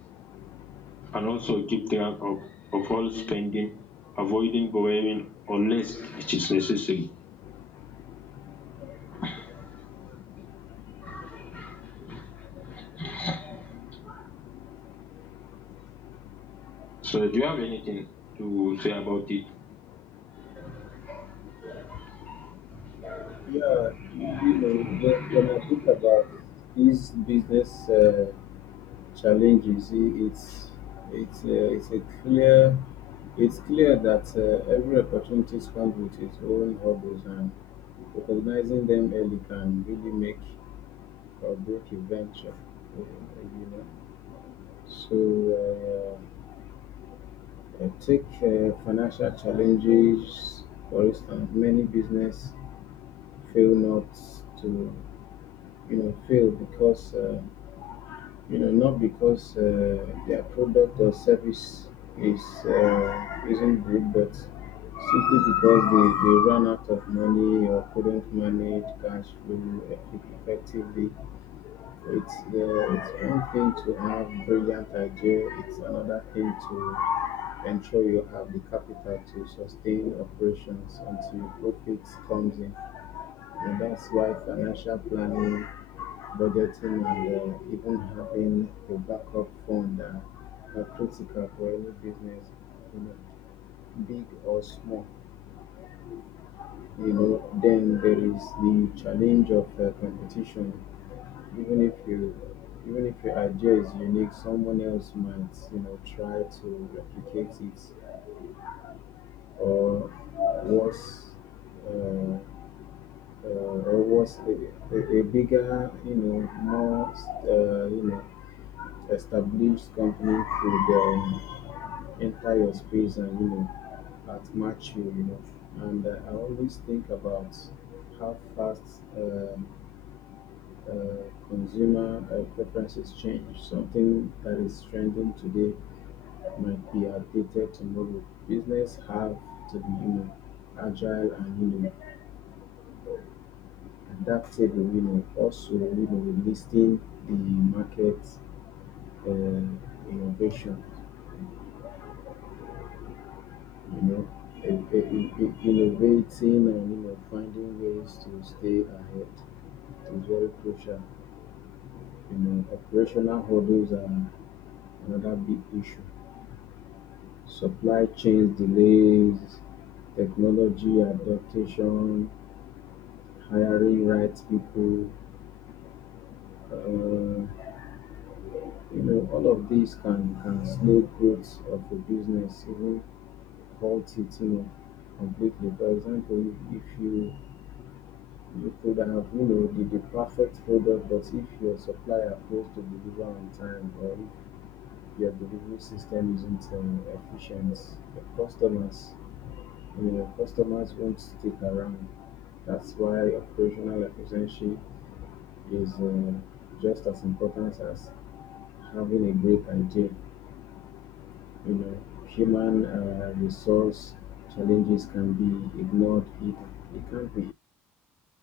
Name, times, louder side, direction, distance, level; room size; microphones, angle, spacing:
voice 1, 1.1-3.8 4.2-7.2 9.1-9.7 11.0-12.3 12.6-13.7 14.0-14.3 17.0-18.1 18.4-19.5 20.6-21.3 21.6-23.5 24.2-24.5 24.8-25.5, left 3 dB, 25° left, 1.9 m, -30 dB
voice 2, 23.5-26.2 26.8-28.3 29.2-30.3 31.1-32.8 33.4-37.5 38.1-40.3 41.4-42.3 44.9-46.1 47.8-50.5 50.9-52.3 53.5-54.0 54.6-54.9 55.9-57.4 58.5-61.7 62.2-64.3 64.9-69.2 69.5-69.8 70.5-71.1 72.1-78.4 79.1-79.2 79.9-80.8 81.1-82.0 82.3-82.9 83.6-85.7 86.0-90.1 90.7-91.1 91.4-92.1 94.1-94.6 94.9-95.0 97.0-100.7 101.7-102.3 102.9-105.5 105.7-106.9 107.3-107.5 108.6-108.7 109.6-110.1 110.4-111.1 111.9-112.4 113.4-118.2 119.1-121.6 121.9-123.7 124.3-125.3 125.8-127.5 128.2-128.7 129.2-129.5 130.9-132.4 132.7-132.9 133.2-133.4 133.7-135.7 136.6-138.2 138.5-139.3 139.8-140.3 140.8-141.9 143.1-143.2 144.3-147.0 147.3-148.1 149.3-149.8 150.1-150.8 153.9-154.2 154.6-158.0 158.6-158.8 159.1-159.2 160.1-160.5 160.9-161.0 162.3-162.6 162.9-164.3 165.1-165.8 167.6-169.4 170.2-172.3 173.5-175.1 176.7-177.5 178.6-181.4 181.7-183.0 183.8-184.6 185.2-187.3 188.6-191.8 192.1-193.3 193.6-194.1 195.2-195.3 195.7-195.8 196.1-197.2 197.5-197.7 198.4-198.9 200.0-200.3 200.6-201.1 201.6-202.0 202.7-204.8 205.7-206.4 206.8-207.0 207.2-207.9 208.9-210.1 211.7-211.9 212.4-213.9 214.6-216.6 217.1-217.5, left 12 dB, 65° left, 0.5 m, -26 dB
4.2 x 3.1 x 3.5 m
supercardioid pair, 85°, 6 cm